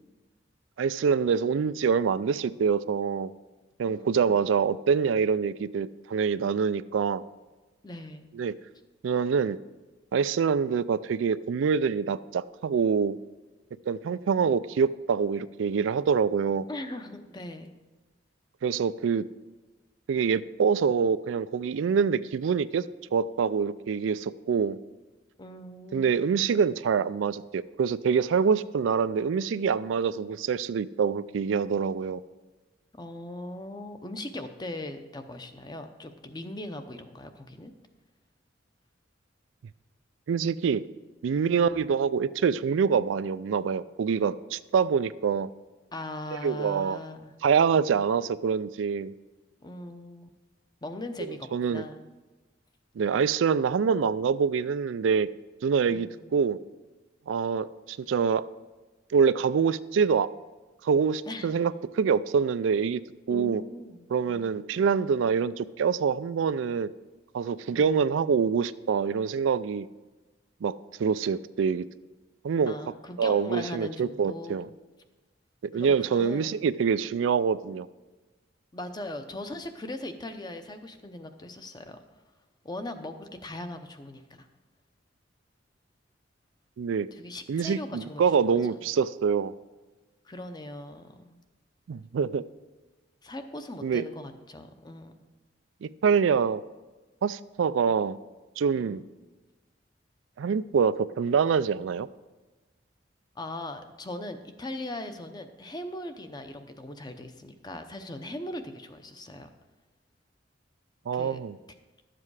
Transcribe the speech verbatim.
아이슬란드에서 온 지 얼마 안 됐을 때여서 그냥 보자마자 어땠냐 이런 얘기들 당연히 나누니까. 네. 근데 누나는 아이슬란드가 되게 건물들이 납작하고 약간 평평하고 귀엽다고 이렇게 얘기를 하더라고요. 네. 그래서 그 되게 예뻐서 그냥 거기 있는데 기분이 계속 좋았다고 이렇게 얘기했었고, 근데 음, 음식은 잘 안 맞았대요. 그래서 되게 살고 싶은 나라인데 음식이 안 맞아서 못 살 수도 있다고 그렇게 얘기하더라고요. 어, 음식이 어땠다고 하시나요? 좀 이렇게 밍밍하고 이런가요, 거기는? 음식이 밍밍하기도 하고 애초에 종류가 많이 없나 봐요. 거기가 춥다 보니까 재료가 아, 다양하지 않아서 그런지. 음, 먹는 재미가 저는 없구나. 네, 아이슬란드 한 번도 안 가보긴 했는데 누나 얘기 음, 듣고 아 진짜 원래 가보고 싶지도 않- 가보고 싶은 생각도 크게 없었는데 얘기 듣고 음, 그러면은 핀란드나 이런 쪽 껴서 한 번은 가서 구경은 하고 오고 싶다 이런 생각이 막 들었어요. 그때 얘기 듣고 한번 아, 갔다 구경만 오시면 하는 좋을 것 같아요. 정도? 네, 왜냐면 저는 음식이 그렇구나. 되게 중요하거든요. 맞아요. 저 사실 그래서 이탈리아에 살고 싶은 생각도 했었어요. 워낙 먹을 게 다양하고 좋으니까. 근데 되게 음식 식재료가 정말 물가가 너무 궁금하죠. 비쌌어요. 그러네요. 살 곳은 못 되는 것 근데 같죠. 음. 이탈리아 파스타가 좀 한국보다 더 단단하지 않아요? 아, 저는 이탈리아에서는 해물이나 이런 게 너무 잘 돼 있으니까 사실 저는 해물을 되게 좋아했었어요. 그 아,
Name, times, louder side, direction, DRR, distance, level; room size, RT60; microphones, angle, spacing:
voice 1, 0.8-3.3 3.8-7.2 8.3-8.5 9.0-9.6 10.1-13.2 13.9-16.7 18.6-19.2 20.1-22.9 23.1-24.8 25.9-32.2 40.3-40.8 41.2-45.5 46.4-47.0 47.4-49.1 51.5-51.8 53.0-55.3 55.6-56.6 57.3-58.4 59.1-60.3 60.8-63.0 63.3-63.6 64.1-66.9 67.3-69.9 70.6-70.7 71.0-71.9 72.4-72.7 73.2-74.7 75.7-77.9 86.8-87.1 87.5-89.5 91.9-92.4 93.8-94.0 95.8-96.6 97.2-98.2 98.6-99.0 100.4-102.1 111.1-111.5, right 6 dB, 85° right, 15 dB, 0.4 m, -25 dB
voice 2, 3.8-4.4 7.8-8.3 16.7-17.7 25.4-26.5 33.0-37.7 41.5-41.7 45.9-47.3 49.6-50.4 50.8-52.0 55.9-56.4 61.3-61.5 63.3-64.9 67.6-68.0 72.7-74.7 75.7-76.6 78.7-82.0 82.6-84.5 87.1-88.6 90.2-91.4 93.2-95.1 98.7-99.0 103.4-109.5 111.1-111.4, left 1 dB, 20° left, 7 dB, 0.7 m, -40 dB
12.0 x 7.7 x 4.8 m, 1.2 s
head